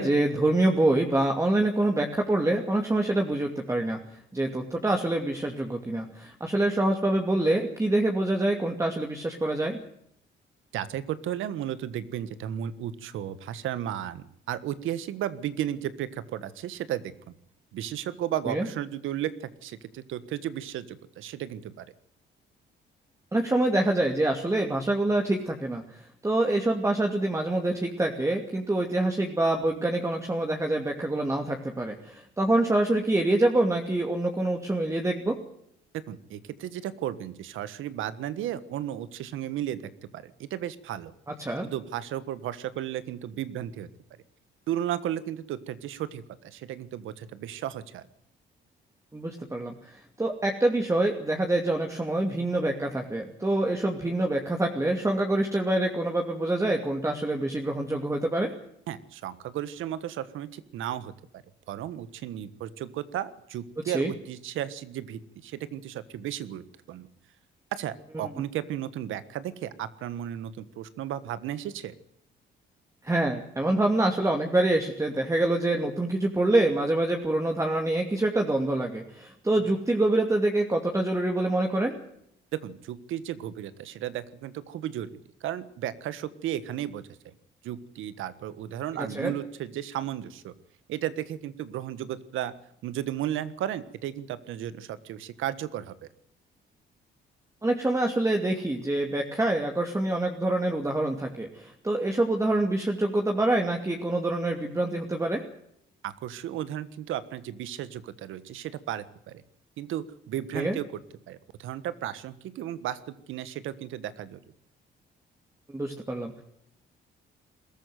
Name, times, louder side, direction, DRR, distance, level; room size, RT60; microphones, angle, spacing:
voice 1, 0.0-4.0 4.3-9.8 18.5-18.7 23.3-35.4 41.4-41.7 49.1-58.5 63.8-64.1 73.0-82.0 89.1-89.3 97.6-105.4 110.5-110.8 115.7-116.4, right 2 dB, 15° right, 2 dB, 2.6 m, -26 dB
voice 2, 10.7-17.3 17.7-21.8 35.9-41.1 41.6-43.9 44.7-48.1 58.9-61.1 61.7-67.1 67.7-71.9 82.5-87.3 87.6-90.5 90.9-92.5 92.8-96.0 106.0-109.4 109.8-110.9 111.3-114.4, right 11 dB, 85° right, 15 dB, 1.5 m, -34 dB
21.5 x 14.0 x 9.4 m, 0.73 s
cardioid pair, 90°, 20 cm